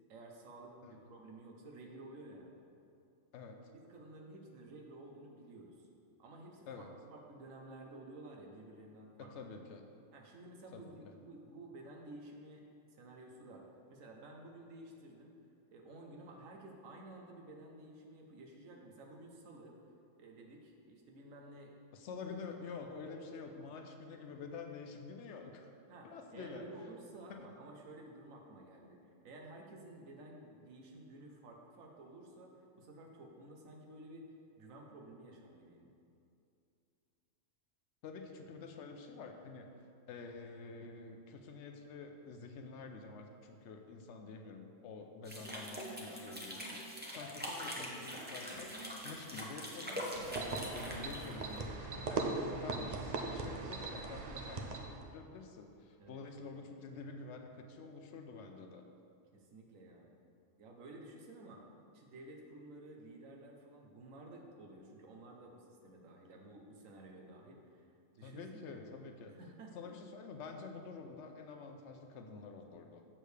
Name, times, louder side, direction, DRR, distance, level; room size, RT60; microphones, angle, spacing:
voice 1, 0.1-2.5 3.9-5.9 6.2-9.3 10.1-12.6 12.9-15.4 15.7-19.7 20.2-21.7 25.9-34.3 34.6-35.9 56.0-56.2 59.3-60.1 60.6-61.6 61.9-67.9 68.2-68.8 69.3-69.9, right 2 dB, 85° right, 1 dB, 1.3 m, -53 dB
voice 2, 3.3-3.7 6.7-6.9 9.2-9.8 10.7-10.8 21.9-25.7 26.0-26.7 27.3-27.5 38.0-39.7 40.1-48.8 49.0-58.8 68.2-69.3 69.7-73.0, left 4 dB, 70° left, 5 dB, 0.8 m, -48 dB
sound 1, 45.2-51.6, equal, 10° right, 0.6 m, -43 dB
sound 2, 50.1-55.0, right 3 dB, 50° right, 0.5 m, -39 dB
7.3 x 6.4 x 3.3 m, 2.6 s
omnidirectional pair, 1.3 m